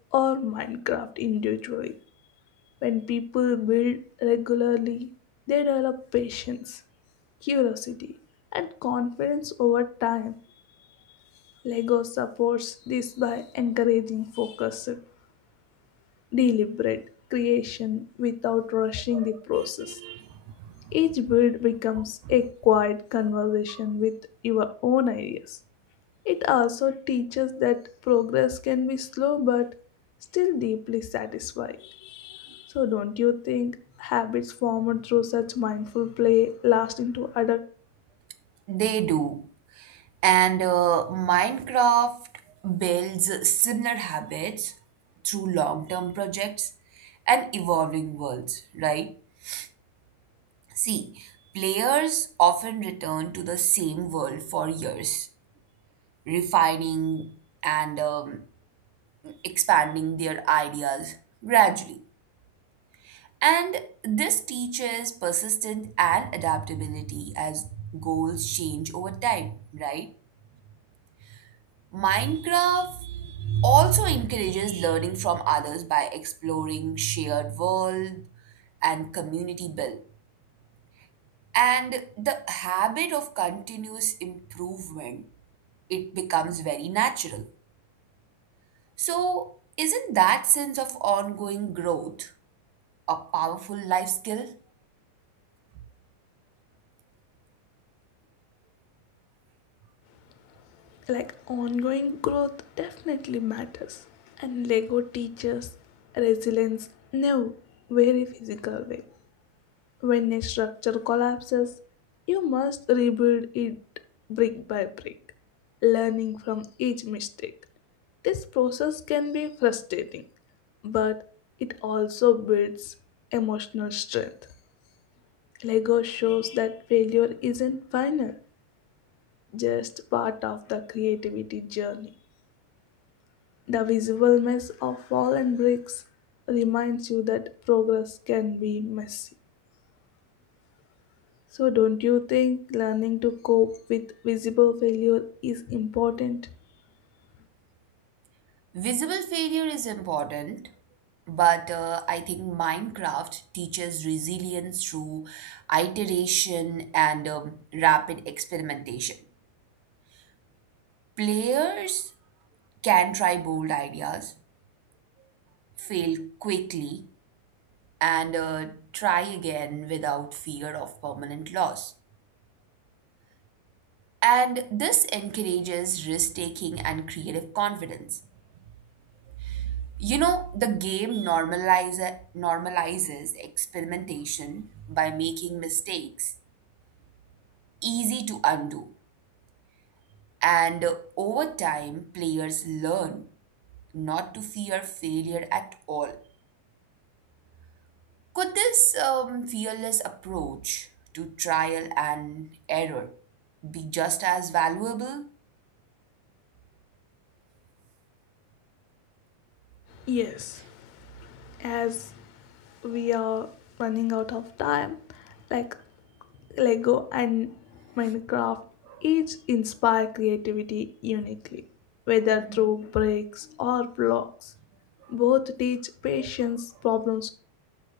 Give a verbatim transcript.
or Minecraft individually. When people build regularly, they develop patience, curiosity, and confidence over time. Lego supports this by encouraging focused, deliberate creation without rushing the process. Each build becomes a quiet conversation with your own ideas. It also teaches that progress can be slow but still deeply satisfying. So, don't you think habits formed through such mindful play last into adult? They do. And uh, Minecraft builds similar habits through long term projects and evolving worlds, right? See, players often return to the same world for years, refining and um, expanding their ideas gradually. And this teaches persistence and adaptability as goals change over time, right? Minecraft also encourages learning from others by exploring shared world and community build. And the habit of continuous improvement, it becomes very natural. So, isn't that sense of ongoing growth a powerful life skill? Like ongoing growth definitely matters, and Lego teaches resilience in a very physical way. When a structure collapses, you must rebuild it brick by brick, learning from each mistake. This process can be frustrating, but it also builds emotional strength. Lego shows that failure isn't final, just part of the creativity journey. The visible mess of fallen bricks reminds you that progress can be messy. So, don't you think learning to cope with visible failure is important? Visible failure is important, but uh, I think Minecraft teaches resilience through iteration and um, rapid experimentation. Players can try bold ideas, fail quickly, and uh, try again without fear of permanent loss. And this encourages risk taking and creative confidence. You know, the game normalize, normalizes experimentation by making mistakes easy to undo. And over time, players learn not to fear failure at all. Could this um, fearless approach to trial and error be just as valuable? Yes, as we are running out of time, like Lego and Minecraft each inspire creativity uniquely, whether through bricks or blocks. Both teach patience, problems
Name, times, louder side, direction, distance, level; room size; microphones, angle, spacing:
voice 1, 0.1-1.9 2.8-5.1 5.5-6.8 7.4-8.0 8.5-10.4 11.6-15.0 16.3-17.0 17.3-20.0 20.9-24.1 24.4-25.6 26.3-27.8 28.0-29.7 30.3-37.6 101.1-102.5 102.8-104.0 104.4-105.7 106.1-106.9 107.1-107.5 107.9-109.0 110.0-111.7 112.3-113.7 114.3-115.1 115.8-117.5 118.2-120.2 120.8-121.2 121.6-122.9 123.3-124.3 125.6-128.3 129.5-132.1 133.7-136.0 136.5-139.3 141.5-146.4 210.1-210.7 211.2-212.2 212.8-213.5 213.8-215.7 216.5-217.5 218.0-218.6 219.0-221.6 222.1-224.5 225.1-227.3, left 11 dB, 70° left, 1.9 m, -25 dB
voice 2, 19.5-20.3 20.8-21.0 38.7-39.5 39.8-42.2 42.6-44.7 45.2-46.7 47.0-49.1 49.4-49.7 50.8-55.3 56.3-57.4 57.6-58.4 59.2-61.2 61.4-62.0 63.1-70.1 71.3-71.4 71.9-78.2 78.8-80.0 81.5-85.2 85.9-87.5 89.0-89.5 89.8-92.3 93.1-94.6 148.7-150.7 151.3-159.2 161.2-162.1 162.8-164.3 165.8-167.0 168.0-171.9 174.2-178.1 179.4-179.7 180.0-186.3 187.8-188.9 190.4-193.3 193.9-196.2 198.4-200.9 201.1-203.1 203.6-205.3, right 10 dB, 80° right, 2.0 m, -26 dB
12.5 x 4.8 x 4.6 m
omnidirectional pair, 3.5 m